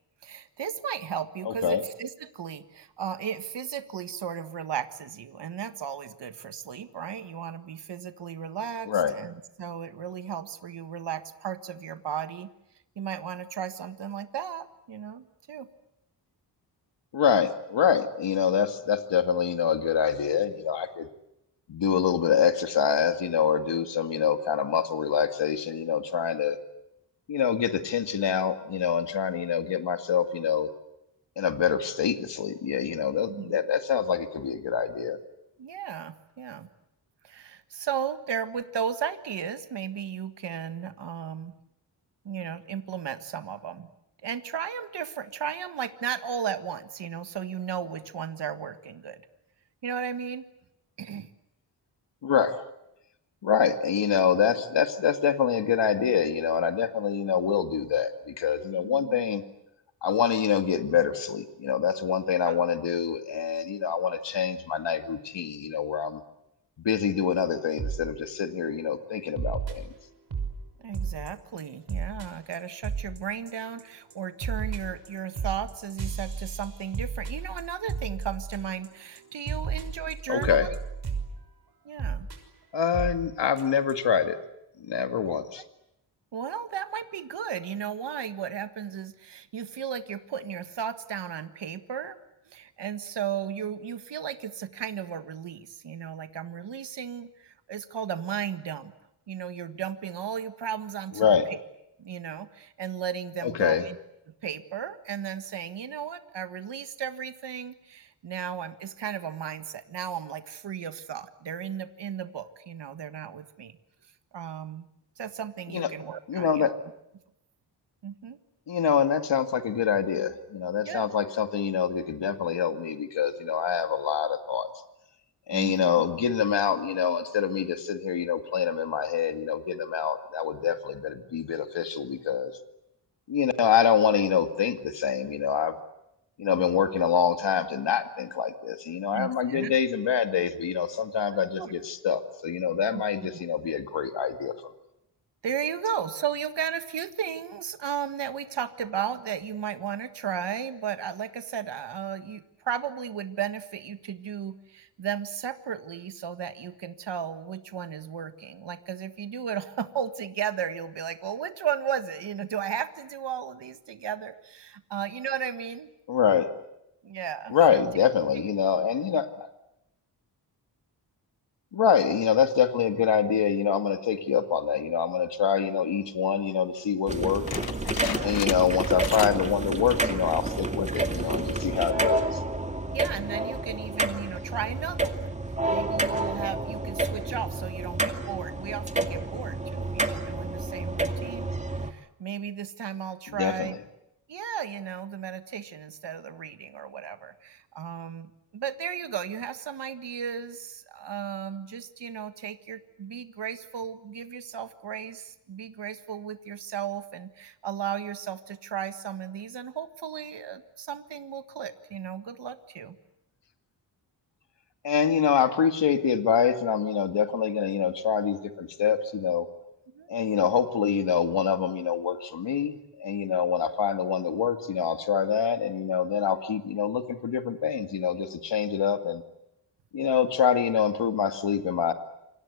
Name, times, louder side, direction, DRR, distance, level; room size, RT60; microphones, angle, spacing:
voice 1, 0.2-12.5 13.0-15.7 33.3-33.6 35.6-36.7 37.2-41.6 42.2-43.9 44.2-49.2 49.8-50.5 51.0-51.3 58.8-59.3 62.4-62.6 70.8-80.7 81.8-82.3 85.2-85.3 86.3-92.2 92.5-98.9 99.3-101.6 102.0-104.0 104.4-113.7 114.3-114.9 115.2-116.8 118.0-118.4 120.8-121.1 125.5-126.1 136.6-136.8 139.1-139.7 141.3-141.7 142.9-143.4 145.4-165.9 167.0-167.9 178.1-178.4 181.9-182.1 182.9-185.2 185.7-193.8 194.3-213.0 219.9-220.1, right 8 dB, 80° right, 11 dB, 1.7 m, -35 dB
voice 2, 1.5-1.8 8.9-9.1 17.1-21.1 21.7-26.6 27.3-30.7 31.4-35.2 52.2-52.6 53.4-59.4 60.0-66.2 66.8-69.9 80.3-80.7 82.7-84.4 84.8-85.6 101.2-101.4 103.4-103.8 115.7-115.9 116.3-116.8 118.7-124.7 125.5-132.5 133.3-135.8 136.4-144.6 166.1-166.5 167.5-169.3 171.7-177.4 178.2-182.4 193.3-193.8 214.8-219.5 220.1-229.2 229.9-231.9, left 8 dB, 85° left, 9 dB, 2.3 m, -25 dB
sound 1, 67.8-68.0 68.4-68.7 69.4-70.5 70.9-71.3 71.6-71.7 71.9-72.3 72.5-72.6 72.8-73.2 73.5-73.8 74.1-78.9 79.2-79.3 79.5-81.3 82.0-82.4 82.9-83.2 83.6-83.7 83.9-84.0, right 6 dB, 65° right, 6.1 m, -32 dB
sound 2, 177.1-191.9, right 2 dB, 15° right, 2.3 m, -30 dB
sound 3, 177.5-179.5 179.8-180.2 180.6-180.7 181.4-181.8, left 8 dB, 60° left, 1.3 m, -34 dB
28.5 x 25.5 x 8.2 m, 0.84 s
wide cardioid pair, 115°, 42 cm